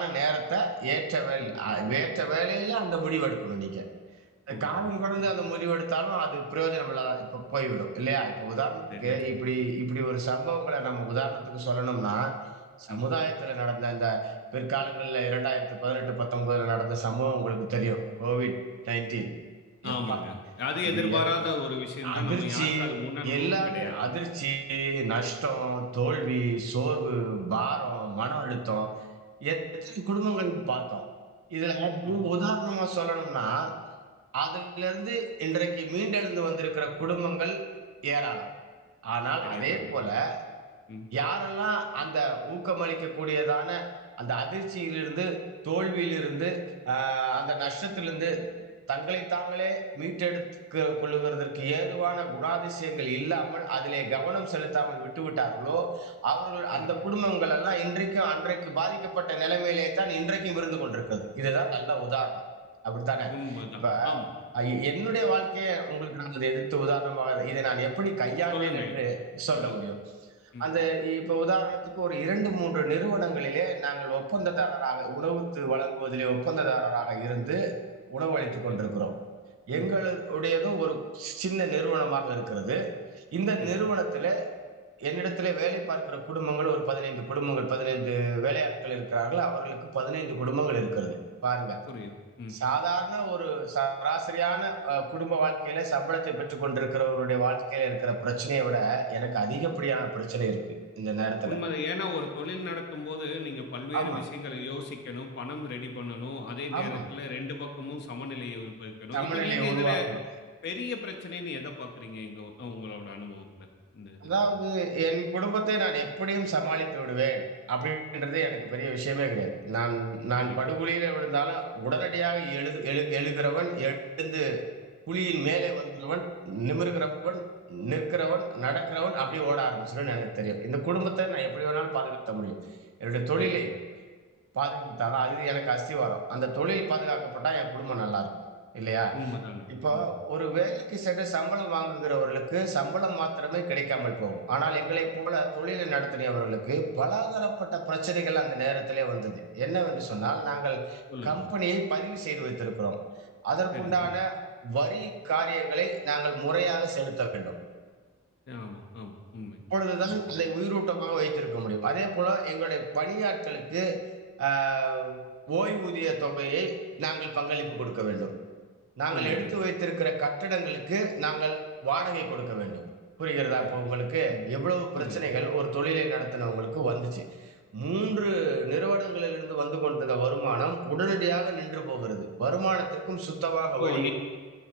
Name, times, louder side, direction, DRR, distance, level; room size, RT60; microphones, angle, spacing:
voice 1, 0.0-3.8 4.5-12.3 12.8-18.6 18.9-19.3 19.8-20.2 20.8-21.2 22.0-28.9 29.4-31.1 31.5-33.7 34.3-37.6 38.0-38.5 39.0-40.4 41.1-43.9 44.2-48.5 48.9-62.4 62.8-63.3 63.8-64.2 64.5-70.0 70.6-77.7 78.1-79.1 79.7-82.9 83.3-84.5 85.0-91.2 91.4-91.8 92.5-101.6 103.9-104.2 106.7-107.1 109.1-110.2 114.2-124.6 125.1-132.6 133.0-133.7 134.5-138.3 138.7-139.2 139.7-152.9 153.4-154.3 154.6-157.5 159.7-164.0 164.4-166.7 167.0-168.3 169.0-172.8 173.2-177.2 177.7-184.1, right 5 dB, 65° right, 7 dB, 0.4 m, -29 dB
voice 2, 4.5-4.8 8.9-9.2 12.9-13.1 19.8-23.9 32.0-32.3 39.4-40.0 40.9-41.1 56.7-56.9 63.3-64.3 68.5-68.9 69.5-69.7 70.5-70.7 78.4-78.8 79.7-79.8 83.6-83.8 91.9-92.1 92.4-92.6 101.4-110.1 110.6-113.7 113.9-114.3 120.4-120.6 133.4-133.6 139.1-140.1 151.1-151.3 153.7-154.1 158.5-159.6 160.1-160.2 169.1-169.5 173.6-173.7 174.3-174.5 175.0-175.2 183.8-184.1, left 3 dB, 45° left, 4 dB, 0.4 m, -35 dB
4.9 x 2.5 x 4.3 m, 1.5 s
head